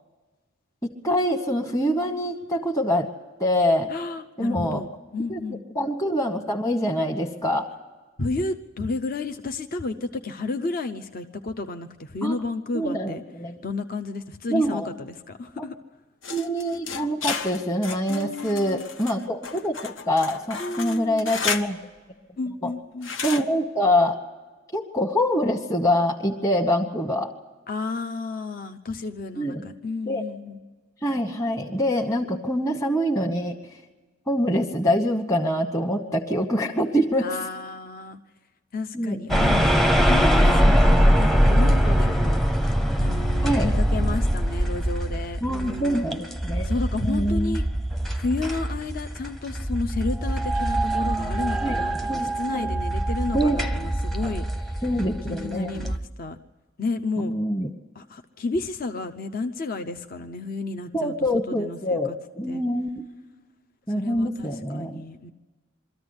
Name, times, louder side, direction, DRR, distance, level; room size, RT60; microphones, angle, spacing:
voice 1, 0.8-3.1 3.4-3.9 4.4-4.8 5.3-5.4 5.7-7.7 12.2-12.4 12.7-13.6 14.5-14.9 15.6-15.7 16.3-21.8 22.6-22.7 23.2-24.2 24.7-27.3 29.4-29.6 30.1-30.2 31.0-33.6 34.3-37.3 38.9-39.2 43.4-43.7 45.4-46.7 47.0-47.6 51.6-52.7 53.3-53.6 54.8-55.9 57.2-57.7 60.9-62.9 63.9-65.0, equal, 15° left, 0 dB, 1.2 m, -25 dB
voice 2, 3.9-5.6 8.2-13.2 13.6-15.8 18.1-18.9 20.5-21.3 22.4-23.2 27.7-30.6 37.2-38.2 38.7-46.0 46.6-47.6 48.2-54.8 55.3-56.4 56.8-57.3 57.9-61.1 61.5-62.2 62.5-62.6 63.9-65.3, left 3 dB, 50° left, 8 dB, 0.7 m, -32 dB
sound 1, 16.2-21.7 23.0-23.4, left 6 dB, 85° left, 1.2 m, -32 dB
sound 2, 39.3-56.0, equal, ahead, 0.7 m, -23 dB
23.5 x 14.0 x 9.6 m, 1.3 s
head